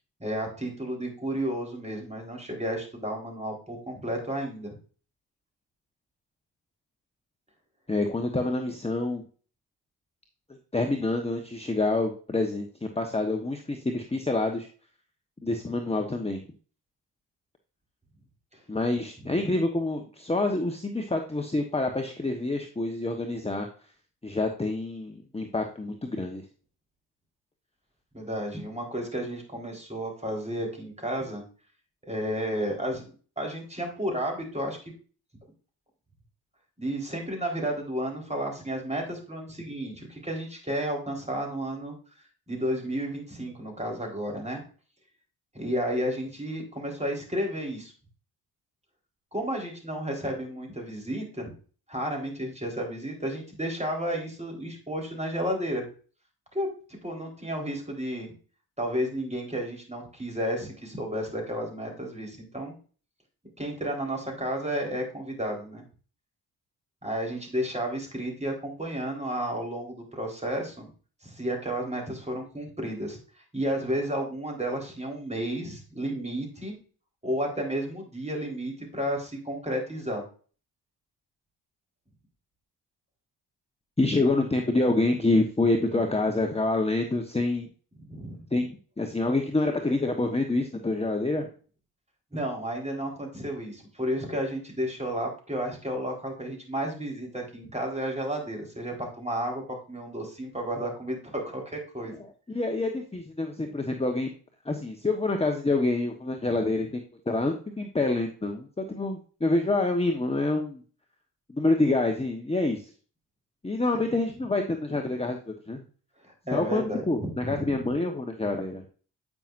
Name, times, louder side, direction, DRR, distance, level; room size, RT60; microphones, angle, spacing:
voice 1, 0.2-4.7 19.3-19.4 28.1-31.4 32.0-33.1 33.4-34.9 36.8-42.0 42.5-44.6 45.5-47.9 49.3-51.5 51.9-55.8 56.5-58.3 58.8-62.7 63.6-65.8 67.0-70.8 71.2-73.2 73.5-76.7 77.2-80.2 88.1-88.4 92.3-99.6 99.9-102.1 116.2-117.9, equal, 15° right, 1 dB, 4.1 m, -32 dB
voice 2, 7.9-9.2 10.7-14.7 15.4-16.4 18.7-23.7 24.2-26.4 84.0-87.7 88.5-91.5 102.1-104.3 104.6-110.8 111.5-112.9 113.6-115.4 115.7-115.8 116.5-118.8, left 2 dB, 15° left, 4 dB, 1.2 m, -27 dB
9.0 x 6.0 x 2.6 m, 0.39 s
supercardioid pair, 60°, 41 cm